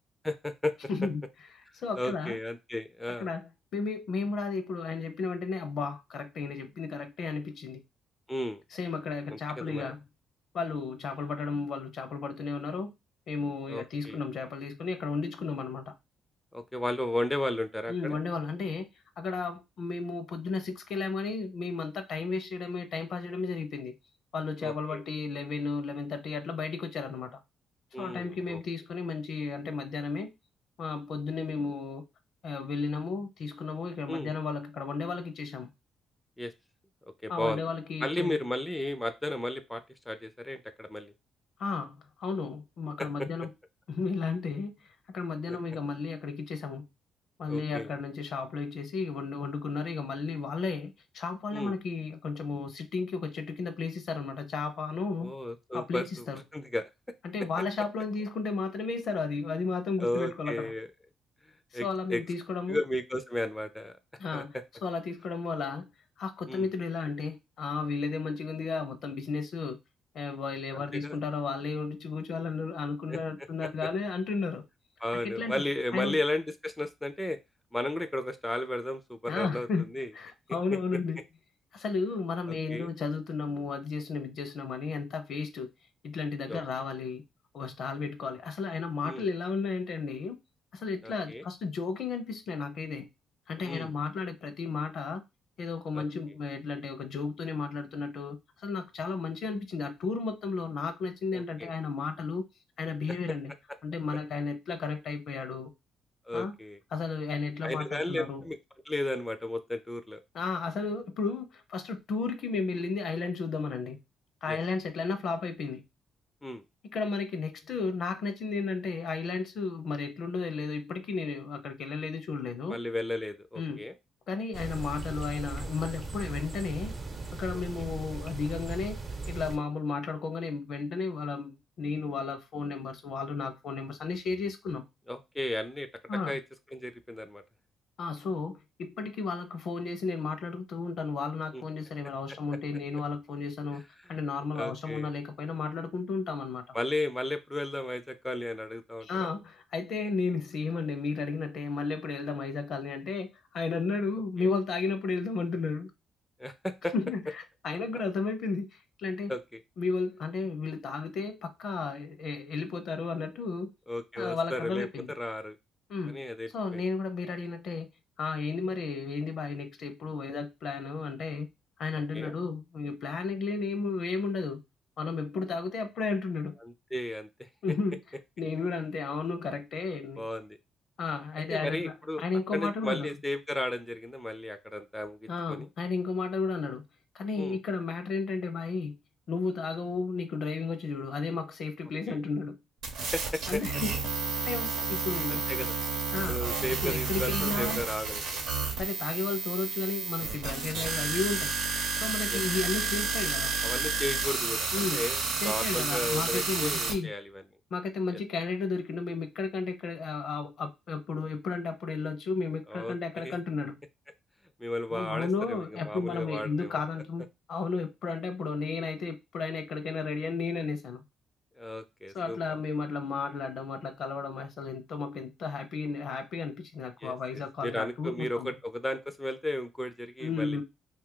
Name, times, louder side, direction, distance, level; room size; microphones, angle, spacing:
voice 1, 0.2-0.7 2.0-3.3 8.3-8.6 9.3-9.8 13.7-14.2 16.5-18.2 24.6-25.0 27.9-28.6 34.1-34.3 36.4-36.5 37.2-37.6 38.0-41.1 43.0-43.1 45.5-45.6 47.5-47.9 51.5-51.7 55.2-56.3 56.5-56.9 60.0-60.9 61.7-62.2 62.7-63.9 64.3-64.6 66.5-66.7 70.7-71.2 73.1-73.2 75.0-77.4 77.7-80.1 80.7-80.8 82.5-82.9 86.5-86.6 89.0-89.2 91.0-91.4 93.6-93.9 95.9-96.0 101.3-101.7 106.3-106.8 107.6-108.6 108.9-110.2 114.5-114.6 116.4-116.6 122.7-123.9 135.1-135.9 136.3-136.4 136.7-137.4 141.5-141.6 144.6-145.1 146.7-149.3 154.4-154.5 156.4-156.9 159.3-159.6 163.9-165.6 166.1-166.8 172.1-172.3 176.6-177.5 180.2-180.6 181.5-182.2 182.5-185.7 187.4-187.6 192.1-192.2 193.1-193.6 195.3-195.7 196.3-198.4 202.3-202.4 203.6-207.4 212.7-213.4 214.6-216.7 221.6-222.4 227.0-230.6, left 1 dB, 10° left, 0.4 m, -34 dB
voice 2, 0.9-1.2 1.8-2.4 3.2-7.8 8.8-10.0 10.5-12.9 13.3-15.9 17.9-18.9 19.2-23.9 24.3-27.4 28.0-30.3 30.8-32.0 32.4-35.7 37.3-38.4 41.6-43.5 43.9-44.7 45.1-46.9 47.4-55.4 55.7-56.4 57.2-60.7 61.8-62.8 64.2-64.6 64.8-65.9 66.2-69.8 70.1-74.6 75.2-75.6 75.9-76.2 79.3-79.9 80.1-81.2 81.7-85.7 86.0-87.2 87.5-90.4 90.7-93.1 93.5-95.2 95.6-102.4 102.8-103.5 103.8-105.7 106.3-106.5 106.9-108.5 110.3-114.0 114.4-115.8 116.9-122.8 123.5-123.8 124.3-126.9 127.3-129.0 129.3-134.9 136.1-136.4 138.0-143.8 144.1-146.8 149.0-155.9 156.9-157.2 157.6-159.3 159.8-163.7 164.2-165.1 165.9-166.2 166.5-167.9 168.2-171.5 171.8-174.6 175.0-176.5 177.6-178.0 178.4-180.3 181.0-183.1 185.3-186.8 187.1-189.0 189.3-192.6 193.5-193.9 194.4-195.4 196.1-196.4 196.8-197.8 198.8-201.6 202.0-203.6 204.7-205.0 205.4-207.1 207.7-213.8 214.9-221.0 222.1-228.6 230.2-230.6, left 4 dB, 65° left, 0.6 m, -33 dB
very small rivulet birds, 124.5-129.6, right 3 dB, 40° right, 0.7 m, -38 dB
sound 1, 192.8-206.9, right 4 dB, 90° right, 0.8 m, -31 dB
2.6 x 2.3 x 3.7 m
cardioid pair, 90°, 0 cm